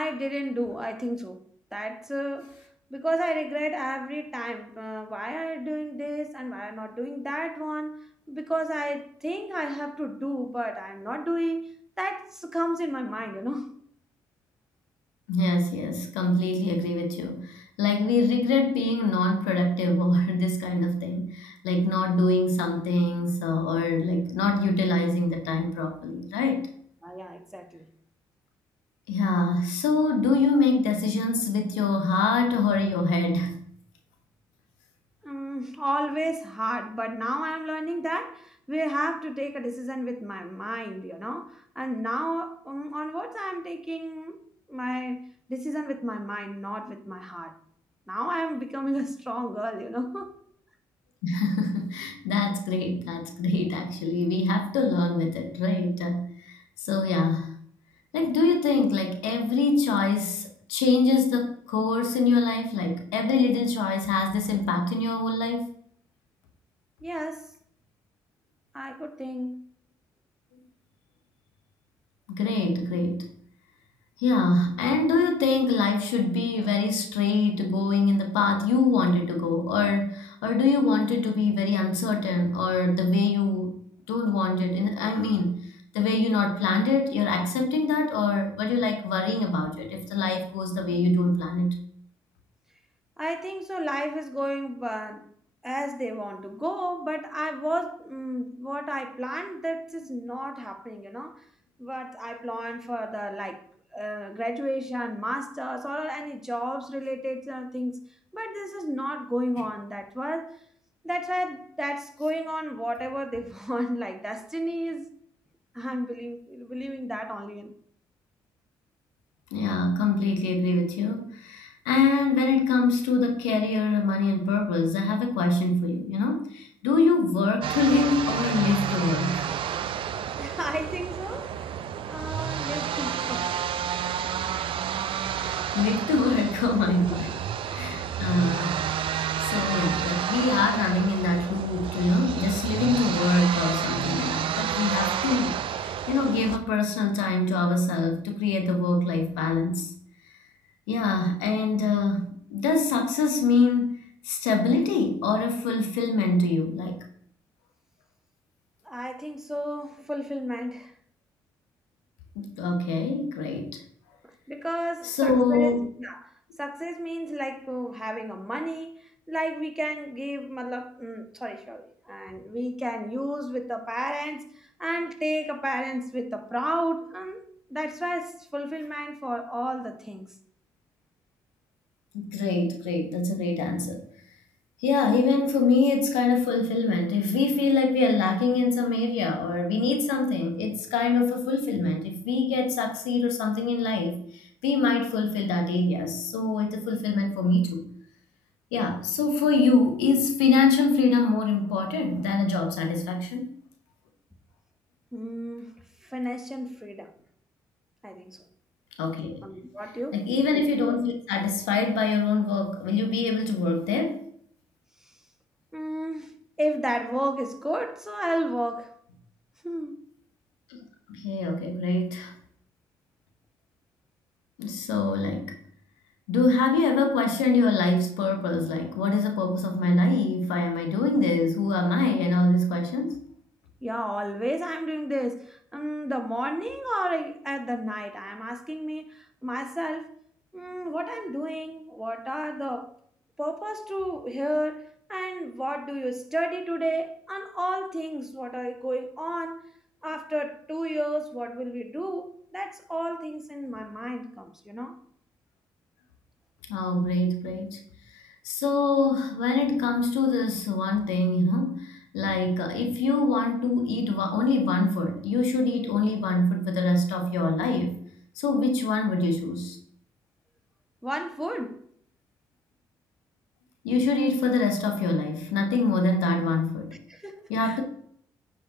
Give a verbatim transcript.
I didn't do. I think so. That's uh, because I regret every time uh, why I doing this and why I'm not doing that one. Because I think I have to do, but I'm not doing. That comes in my mind, you know. Yes, yes, completely agree with you. Like we regret being non-productive or this kind of thing, like not doing some things uh, or like not utilizing the time properly, right? Ah, yeah, exactly. Yeah. So do you make decisions with your heart or your head? Mm, always hard, but now I'm learning that we have to take a decision with my mind, you know. And now um, onwards, I'm taking my decision with my mind, not with my heart. Now I'm becoming a strong girl, you know. That's great. That's great, actually. We have to learn with it, right? So, yeah. Like, do you think like every choice changes the course in your life? Like, every little choice has this impact in your whole life? Yes, I could think. Great, great. Yeah. And do you think life should be very straight, going in the path you wanted to go, or or do you want it to be very uncertain, or the way you don't want it? In, I mean, the way you not planned it, you're accepting that, or what do you like worrying about it if the life goes the way you don't plan it? I think so. Life is going uh, as they want to go, but I was mm, what I planned. That is not happening. You know, what I planned for the like uh, graduation, masters, or any jobs related uh, things, but this is not going on. That was that's why that's going on. Whatever they want, like destiny is. I'm believe, believing that only. In. Yeah, completely agree with you. And when it comes to the career, money, and purpose, I have a question for you. You know, do you work to live or live to work? I think so. Uh, live to work. Live to work. Oh my god. Uh, so like, we are running in that loop, you know, just living to work or something like that. But we have to, you know, give a personal time to ourselves to create the work-life balance. Yeah, and uh, does success mean stability or a fulfillment to you? Like, I think so. Fulfillment. okay, great. Because success, So, yeah, success means like uh, having a money, like we can give matlab, mm, sorry sorry and we can use with the parents and take a parents with the proud, and that's why it's fulfillment for all the things. great, great. That's a great answer. Yeah, even for me, it's kind of fulfillment. If we feel like we are lacking in some area or we need something, it's kind of a fulfillment. If we get succeed or something in life, we might fulfill that area. So it's a fulfillment for me too. Yeah. So for you, is financial freedom more important than a job satisfaction? Mm, financial freedom. I think so. Okay. Um, what Like you? even if you don't feel satisfied by your own work, will you be able to work there? Mm, if that work is good, so I'll work. Hmm. Okay, okay, great. So like do have you ever questioned your life's purpose? Like, what is the purpose of my life? Why am I doing this? Who am I? And all these questions. Yeah, always I'm doing this. In the morning or at the night, I'm asking me myself, mm, what I'm doing, what are the purpose to here, and what do you study today, and all things what are going on after two years, what will we do? That's all things in my mind comes, you know. Oh, great, great. So, when it comes to this one thing, you know, like uh, if you want to eat one, only one food, you should eat only one food for the rest of your life. So, which one would you choose? One food. You should eat for the rest of your life, nothing more than that one food. You have to.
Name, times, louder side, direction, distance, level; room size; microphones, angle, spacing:
voice 1, 0.0-1.4 1.7-2.5 2.9-11.6 12.0-13.7 27.0-27.8 35.2-44.4 44.7-47.6 48.1-50.3 67.0-67.5 68.7-69.7 93.2-95.2 95.6-101.4 101.8-103.6 103.9-108.0 108.3-110.5 111.0-115.1 115.7-117.7 130.4-131.7 132.1-133.5 136.9-137.2 137.7-137.8 158.8-160.9 164.5-166.3 166.6-177.4 177.7-180.3 205.1-207.1 208.0-208.4 209.4-210.2 215.7-216.3 216.6-219.0 219.6-220.0 233.8-240.1 240.5-242.9 243.4-249.7 250.0-255.0 271.0-271.8 277.1-277.8, equal, 5° right, 1.6 m, -32 dB
voice 2, 15.3-26.6 29.1-33.6 51.2-57.5 58.1-65.6 72.3-73.2 74.2-83.7 84.1-85.6 85.9-91.8 119.5-129.5 135.3-137.3 137.7-138.8 139.4-149.9 150.9-153.9 154.2-157.0 162.3-163.8 165.0-165.8 182.1-184.1 184.8-197.8 198.7-203.5 209.0-209.4 210.1-214.2 221.1-222.3 224.6-225.6 226.3-233.2 256.7-257.8 258.1-268.0 268.4-269.8 273.8-276.9 277.5-277.8, left 3 dB, 90° left, 1.1 m, -24 dB
sound 1, 127.6-146.6, right 9 dB, 65° right, 0.6 m, -30 dB
9.8 x 5.0 x 4.1 m
hypercardioid pair, 45°, 10 cm